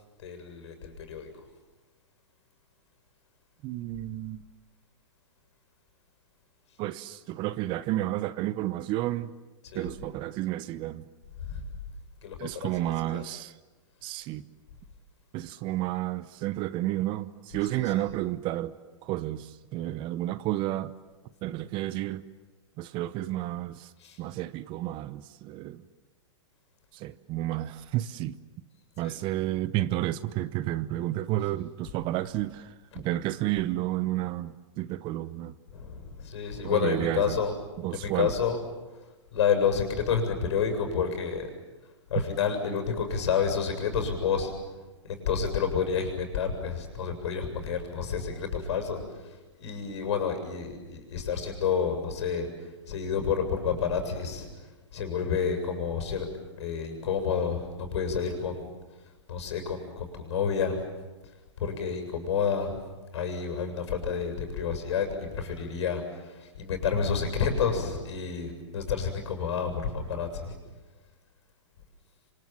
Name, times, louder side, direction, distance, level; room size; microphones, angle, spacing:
voice 1, 0.2-1.3 6.7-6.8 9.6-10.0 11.4-11.6 12.2-13.2 17.6-18.1 24.0-24.2 29.0-29.4 31.4-31.5 32.9-33.1 35.7-37.6 37.9-38.6 38.9-41.5 41.8-44.6 45.0-56.3 56.6-60.8 61.2-62.8 63.1-70.6, left 6 dB, 65° left, 7.4 m, -30 dB
voice 2, 3.6-4.4 6.8-9.3 9.7-11.0 12.4-13.5 14.0-14.4 15.3-18.7 19.0-20.9 21.4-22.2 22.8-23.9 24.2-25.8 26.9-28.4 29.0-35.5 36.7-37.3 37.8-38.3, right 15 dB, 30° right, 0.8 m, -31 dB
27.5 x 25.5 x 7.7 m
hypercardioid pair, 135°, 16 cm